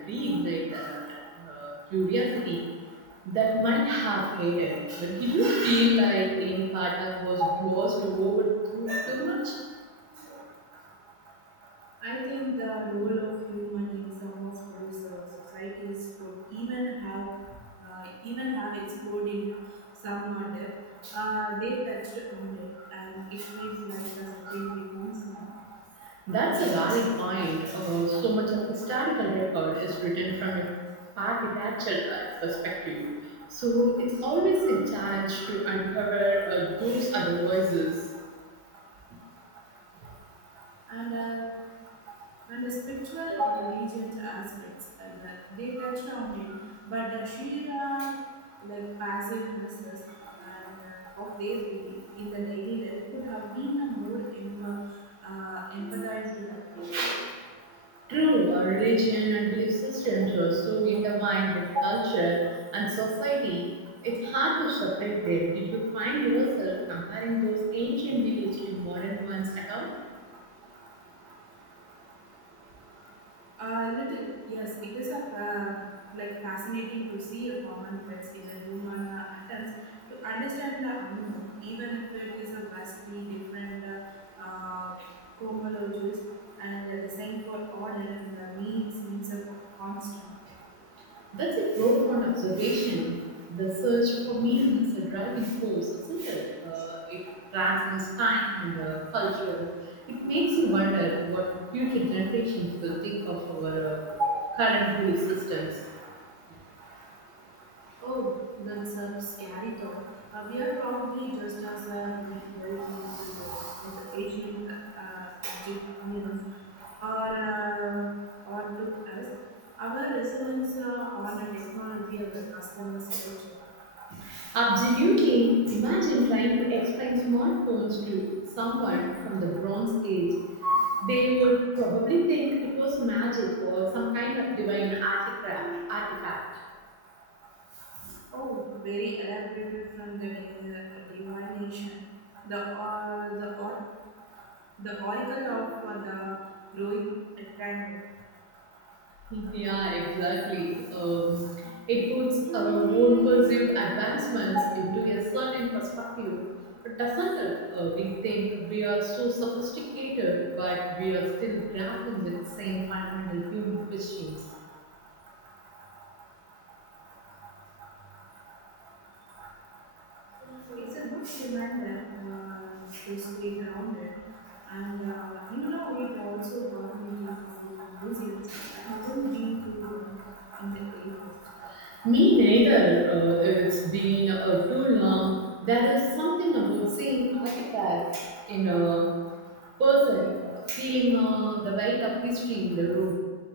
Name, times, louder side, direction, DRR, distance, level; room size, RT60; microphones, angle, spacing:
voice 1, 0.1-1.0 1.5-2.7 3.3-9.5 23.6-23.7 24.5-24.7 26.3-30.6 31.2-33.0 33.6-37.9 45.8-45.9 56.0-56.1 56.8-57.2 58.1-62.4 62.7-63.6 64.0-69.9 91.3-93.1 93.5-95.8 96.1-97.2 97.5-99.7 100.1-101.4 101.7-104.0 104.6-105.7 112.8-113.7 115.4-115.5 123.1-123.2 124.3-130.3 130.6-136.4 149.3-151.4 151.9-156.4 157.0-164.4 170.5-170.9 171.3-171.4 177.3-177.4 178.5-178.7 181.8-185.4 185.6-188.2 188.5-189.1 189.8-193.1, right 1 dB, 70° right, -3 dB, 1.5 m, -26 dB
voice 2, 7.3-7.6 12.0-17.3 17.8-19.5 20.0-20.7 21.1-25.5 40.9-41.5 42.5-44.7 45.0-46.5 46.9-48.2 48.6-50.0 50.4-54.8 55.2-56.9 61.7-62.1 69.5-69.6 73.6-75.8 76.1-79.7 80.1-84.0 84.4-84.9 85.4-86.2 86.6-89.4 89.8-90.3 96.7-96.8 104.2-104.6 108.0-108.3 108.6-110.0 110.3-113.5 113.8-116.4 117.0-118.1 118.4-119.3 119.8-123.3 138.3-142.0 142.4-143.8 144.8-146.4 146.7-148.0 154.5-154.8 170.8-174.1 174.7-178.4 178.7-180.1 180.6-181.3, right 2 dB, 50° right, -5 dB, 1.0 m, -34 dB
3.6 x 3.0 x 4.4 m, 1.5 s
omnidirectional pair, 2.4 m